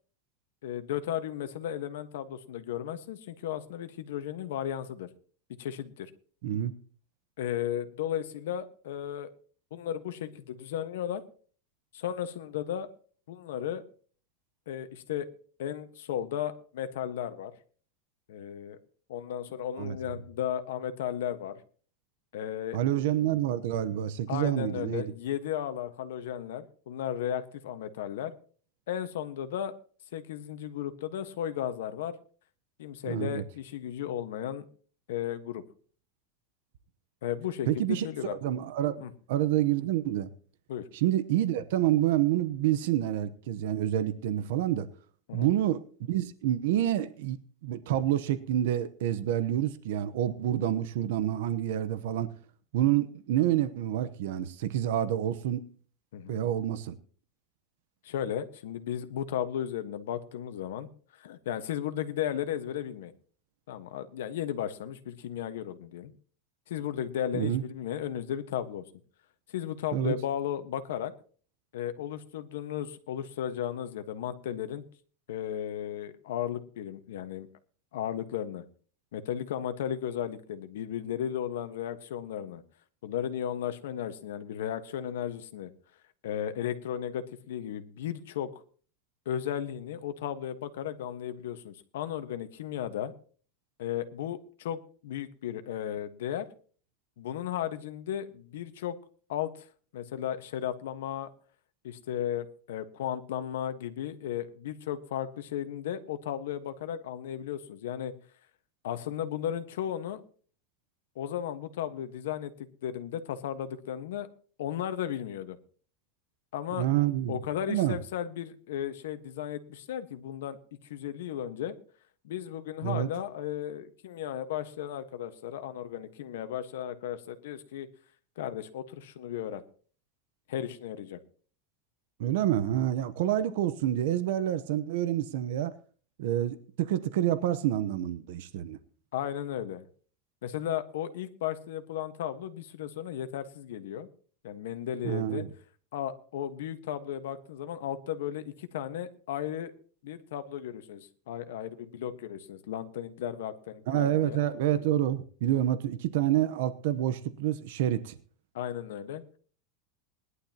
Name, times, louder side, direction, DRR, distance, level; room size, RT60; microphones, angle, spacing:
voice 1, 0.6-5.1 5.6-6.1 7.4-9.3 9.7-11.2 11.9-12.9 13.3-13.8 14.7-15.3 15.6-17.5 18.3-18.8 19.1-21.6 22.3-22.8 24.3-28.3 28.9-29.7 30.1-32.2 32.8-34.6 35.1-35.6 37.2-38.3 39.0-39.1 40.7-40.8 45.3-45.5 56.1-56.4 58.0-60.9 61.2-63.1 63.7-66.1 66.7-68.8 69.5-71.1 71.7-74.8 75.3-77.5 77.9-78.6 79.1-82.6 83.0-85.7 86.2-88.5 89.2-93.1 93.8-96.5 97.2-99.0 99.3-99.7 99.9-101.3 101.8-108.1 108.8-110.2 111.1-112.5 112.8-114.3 114.6-115.6 116.5-116.9 117.3-120.6 120.9-121.7 122.2-127.9 128.4-129.6 130.5-131.2 139.1-139.8 140.4-144.1 144.4-145.4 145.9-149.7 150.0-154.4 158.5-159.2, left 10 dB, 90° left, 10 dB, 1.3 m, -35 dB
voice 2, 6.4-6.7 19.8-20.0 22.7-25.1 33.1-33.4 37.7-40.3 40.9-44.9 45.3-45.8 46.1-47.4 47.6-52.3 52.7-55.6 56.3-56.9 67.3-67.6 69.9-70.1 116.8-117.4 117.7-118.0 122.8-123.1 132.2-135.7 136.2-138.8 145.0-145.5 153.9-158.1, right 12 dB, 70° right, 12 dB, 0.9 m, -28 dB
20.0 x 11.5 x 2.9 m, 0.43 s
supercardioid pair, 160°, 0 cm